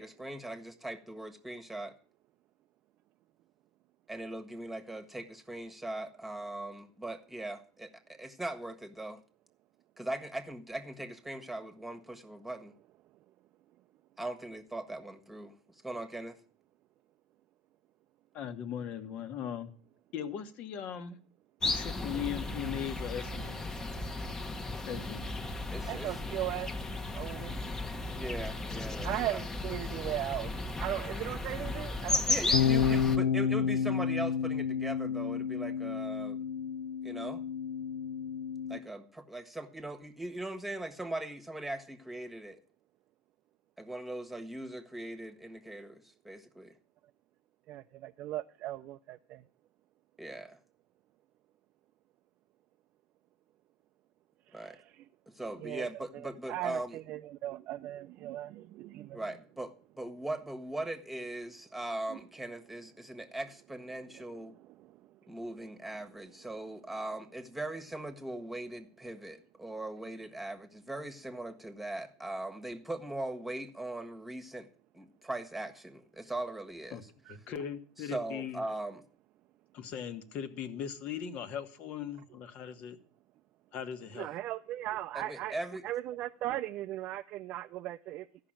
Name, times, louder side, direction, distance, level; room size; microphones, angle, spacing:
voice 1, 0.0-2.0 4.1-9.2 10.0-12.7 14.2-16.4 25.7-26.1 28.1-29.4 32.3-36.4 37.0-37.4 38.7-42.6 43.8-46.7 50.2-50.6 54.5-54.8 55.3-57.0 59.1-64.5 65.3-74.7 74.9-77.0 78.0-79.0 85.1-85.8, right 1 dB, 5° right, 1.5 m, -40 dB
voice 2, 18.3-19.7 20.1-21.2 21.6-23.7 24.7-25.3 76.9-77.0 77.3-78.6 79.7-83.0 83.7-84.3, left 9 dB, 50° left, 1.5 m, -39 dB
sound 1, 21.6-33.2, left 2 dB, 20° left, 1.1 m, -35 dB
voice 3, 25.9-26.8 27.1-27.6 29.0-30.5 30.8-33.0 47.7-49.4 54.5-55.1 55.6-59.2 62.1-62.2 64.1-64.2 64.5-65.3 77.3-77.4 84.1-85.6 85.8-88.3, right 14 dB, 55° right, 0.5 m, -38 dB
sound 2, 32.5-38.8, left 7 dB, 85° left, 0.9 m, -30 dB
13.5 x 5.8 x 8.9 m
hypercardioid pair, 90°, 3 cm